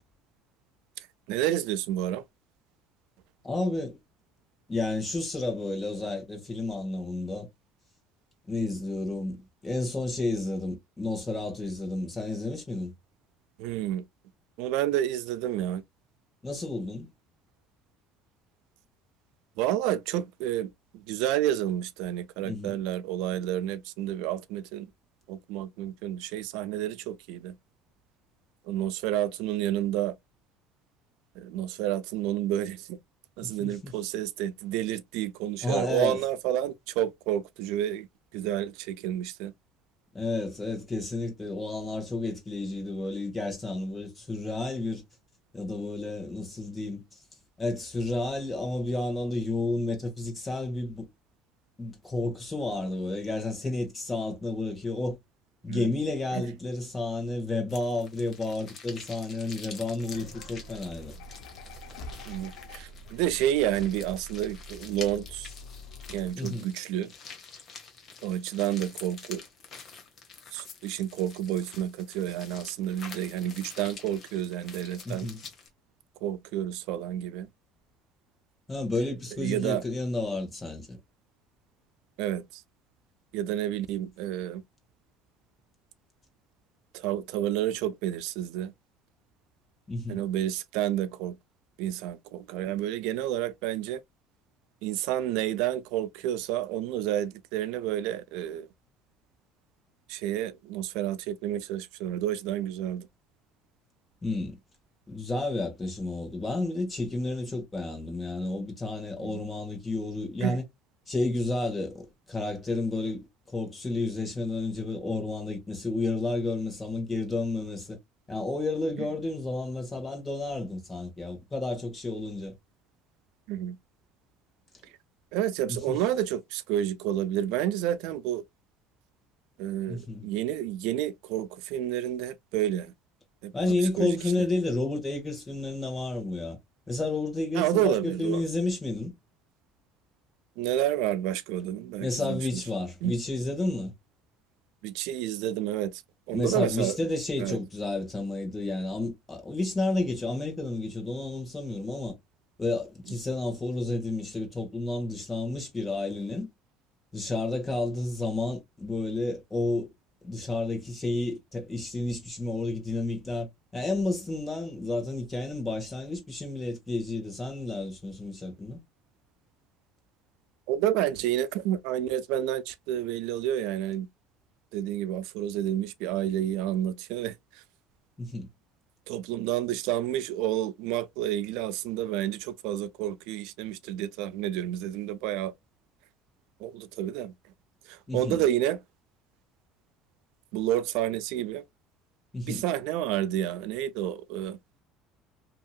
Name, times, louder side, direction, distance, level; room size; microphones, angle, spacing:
voice 1, 1.3-2.2 13.6-14.0 14.6-15.8 19.6-24.9 25.3-27.5 28.7-30.1 31.4-33.0 33.4-38.1 38.3-39.5 55.7-55.9 56.3-56.4 62.2-65.5 66.1-67.1 68.2-69.4 70.5-75.3 76.2-77.5 79.4-79.8 82.2-82.6 83.3-84.6 86.9-88.7 90.1-91.4 91.8-94.0 94.8-98.7 100.1-103.1 109.2-109.5 110.4-110.6 119.0-119.1 123.5-123.8 125.3-128.4 129.6-132.9 133.4-134.2 137.5-138.4 140.6-142.6 143.0-143.1 144.8-146.0 146.3-147.0 147.4-147.6 170.7-174.1 174.7-177.6 179.1-185.5 186.6-187.3 187.9-188.8 190.5-191.6 192.5-194.6, right 12 dB, 80° right, 0.4 m, -30 dB
voice 2, 3.4-4.0 4.7-7.5 8.5-12.9 16.4-17.1 22.4-22.8 33.4-33.9 35.6-36.2 40.1-45.0 45.5-47.0 47.6-51.1 51.8-55.2 55.6-61.1 66.3-66.7 75.0-75.4 78.7-81.0 89.9-90.2 104.2-104.6 105.1-110.6 111.1-118.0 118.3-122.5 125.7-126.0 129.9-130.2 133.5-136.6 136.9-139.1 142.0-143.9 146.3-152.1 152.6-156.5 157.1-159.9 160.2-168.8 178.2-178.5 188.1-188.4 192.3-192.6, left 2 dB, 20° left, 1.3 m, -31 dB
sound 1, 57.7-75.7, left 5 dB, 40° left, 1.1 m, -47 dB
sound 2, 60.1-66.3, left 1 dB, 80° left, 0.6 m, -45 dB
2.8 x 2.7 x 2.2 m
supercardioid pair, 105°, 0 cm